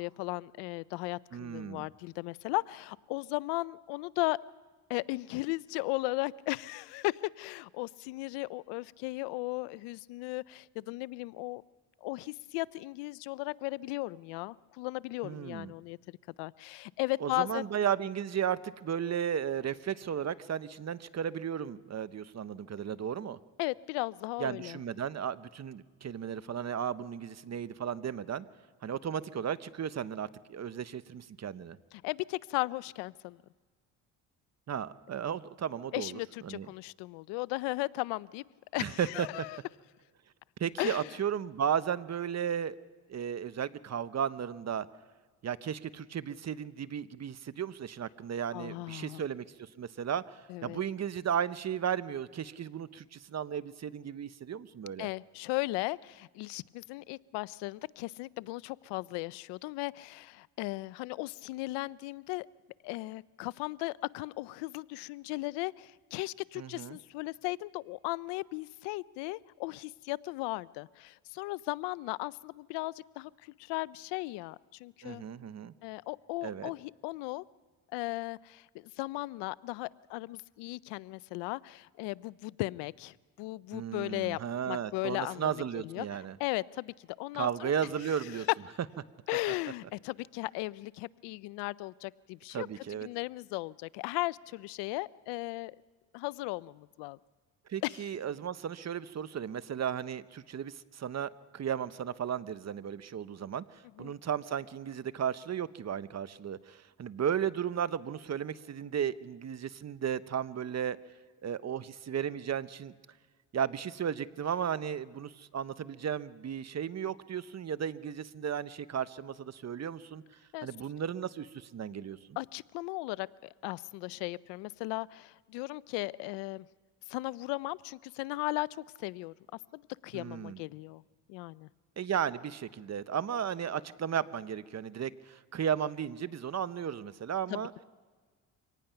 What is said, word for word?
falan, eee, daha yatkınlığım Hımm. var dilde mesela. O zaman onu da, eee, İngilizce olarak o siniri, o öfkeyi, o hüznü ya da ne bileyim o o hissiyatı İngilizce olarak verebiliyorum ya. Kullanabiliyorum yani Hımm. onu yeteri kadar. Evet, O bazen zaman bayağı bir İngilizceyi artık böyle, eee, refleks olarak sen içinden çıkarabiliyorum, eee, diyorsun anladığım kadarıyla, doğru mu? Evet, biraz daha Yani öyle. düşünmeden, a bütün kelimeleri falan, hani, "A, bunun İngilizcesi neydi?" falan demeden, hani, otomatik olarak çıkıyor senden artık özdeşleştirmişsin kendini. Eee, bir tek sarhoşken sanırım. Ha, eee, o tamam, o da Eşimle olur. Türkçe Hani konuştuğum oluyor. O da "Hı hı, tamam." deyip Peki, atıyorum bazen böyle, eee, özellikle kavga anlarında, "Ya, keşke Türkçe bilseydin." dibi gibi hissediyor musun eşin hakkında? Yani bir şey A! söylemek istiyorsun mesela, "Ya, Evet. bu İngilizcede aynı şeyi vermiyor, keşke bunu Türkçesini anlayabilseydin." gibi hissediyor musun böyle? Eee, şöyle, ilişkimizin ilk başlarında kesinlikle bunu çok fazla yaşıyordum ve, eee, hani, o sinirlendiğimde, eee, kafamda akan o hızlı düşünceleri keşke Hı Türkçesini hı. söyleseydim de o anlayabilseydi, o hissiyatı vardı. Sonra zamanla aslında bu birazcık daha kültürel bir şey ya Hı çünkü, hı, hı hı. eee, o o o Evet. hi onu, eee, zamanla daha aramız iyiyken mesela, eee, bu bu demek, bu bu böyle Hımm. yapmak, Ha, böyle sonrasını anlamına hazırlıyorsun geliyor. yani. Evet, tabii ki de. Ondan sonra "Kavgaya hazırlıyorum." diyorsun. E, tabii ki he evlilik hep iyi günlerde olacak diye bir şey yok. Tabii ki, Kötü evet. günlerimiz de olacak. Her türlü şeye, eee, hazır olmamız lazım. Peki, o zaman sana şöyle bir soru sorayım. Mesela, hani, Türkçede biz "Sana kıyamam sana." falan deriz, hani, böyle bir şey olduğu zaman. Hı hı. Bunun tam sanki İngilizcede karşılığı yok gibi, aynı karşılığı. Hani, böyle durumlarda bunu söylemek istediğinde İngilizcesinde tam böyle, eee, o hissi veremeyeceğin için, "Ya, bir şey söyleyecektim ama, hani, bunu s anlatabileceğim bir şey mi yok?" diyorsun ya da İngilizcesinde aynı şeyi karşı masada söylüyor musun? Hani, bunların nasıl üstesinden geliyorsun? Açıklama olarak, eee, aslında şey yapıyorum. Mesela diyorum ki, eee, "Sana vuramam çünkü seni hâlâ çok seviyorum." Aslında bu da kıyamama Hımm. geliyor yani. E, yani bir şekilde evet ama, hani, açıklama yapman gerekiyor. Hani, direkt "Kıyamam." deyince biz onu anlıyoruz mesela Tabii ama ki.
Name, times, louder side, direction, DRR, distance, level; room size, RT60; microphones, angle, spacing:
voice 1, 0.0-4.4 4.9-11.6 12.0-17.7 23.6-24.8 31.9-33.4 35.9-38.4 38.7-39.6 40.8-41.1 48.5-49.2 50.5-50.8 55.0-62.5 62.8-75.2 75.8-77.4 77.9-84.4 84.7-87.7 88.2-88.5 89.3-92.7 93.0-95.8 96.1-97.2 97.8-98.0 104.0-104.1 120.5-120.7 122.4-126.7 127.1-129.3 129.7-131.0 131.3-131.7 137.5-137.8, left 21 dB, 85° left, 21 dB, 0.6 m, -36 dB
voice 2, 1.3-1.9 15.2-15.7 17.2-23.4 24.4-28.5 28.8-31.8 34.7-36.7 38.8-39.3 40.6-42.8 43.1-44.9 45.4-49.4 49.7-55.1 66.6-67.0 75.0-75.7 76.4-76.7 83.7-86.4 87.3-88.5 92.5-93.1 97.7-103.6 104.0-111.0 111.4-112.9 113.5-120.2 120.6-122.2 130.1-130.6 132.0-137.7, right 8 dB, 40° right, 15 dB, 0.9 m, -34 dB
24.5 x 18.5 x 5.8 m, 1.5 s
supercardioid pair, 65°, 41 cm